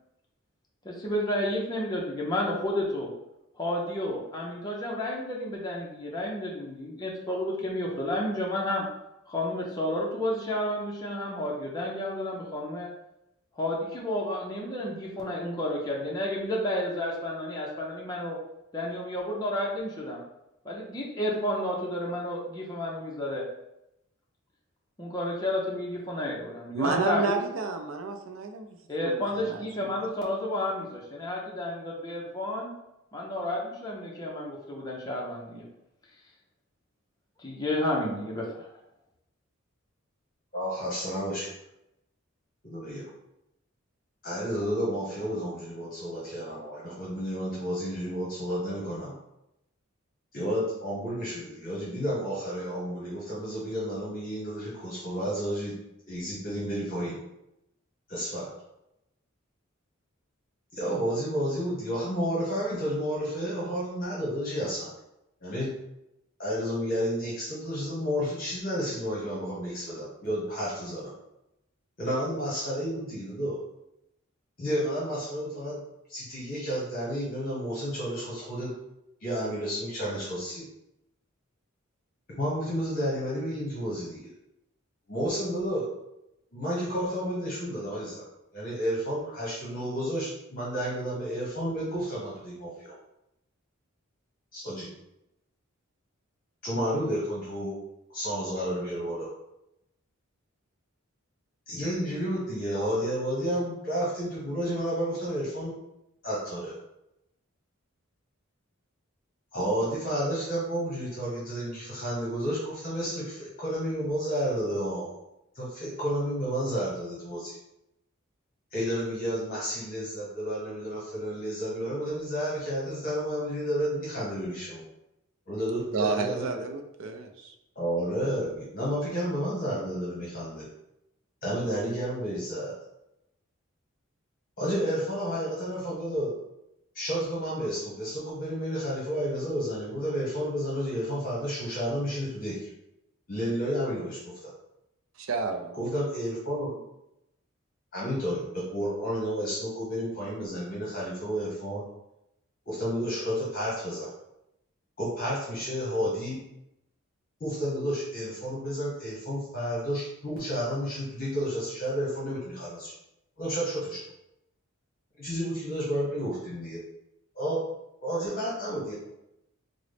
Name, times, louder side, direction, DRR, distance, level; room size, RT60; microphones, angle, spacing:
voice 1, 0.8-3.1 3.6-8.9 9.3-12.9 13.6-18.4 18.7-20.2 20.6-23.4 25.0-27.2 28.9-32.7 33.1-35.6 37.4-38.7, left 1 dB, 20° left, -3 dB, 0.5 m, -31 dB
voice 2, 26.7-28.7 29.0-29.9 125.9-127.5 145.2-145.9, right 4 dB, 75° right, 5 dB, 0.4 m, -31 dB
voice 3, 40.5-41.5 42.6-43.0 44.2-49.1 50.3-55.8 56.1-57.2 58.1-58.5 60.7-64.9 65.4-65.7 66.4-71.1 72.0-73.6 74.6-75.8 76.1-78.7 79.2-80.6 82.3-84.3 85.1-85.9 86.5-88.2 88.5-92.9 94.5-94.9 96.6-97.8 98.1-99.3 101.7-105.7 106.2-106.7 109.5-115.1 115.5-117.6 118.7-124.8 125.5-126.5 127.8-130.7 131.4-132.7 134.6-136.3 136.9-142.7 143.3-144.5 145.7-146.8 147.9-151.8 152.7-154.1 155.0-156.4 157.4-162.9 163.4-164.0 165.2-166.8 167.3-167.6 168.0-168.9, equal, 40° left, -6 dB, 0.8 m, -31 dB
3.7 x 2.0 x 3.3 m, 0.86 s
head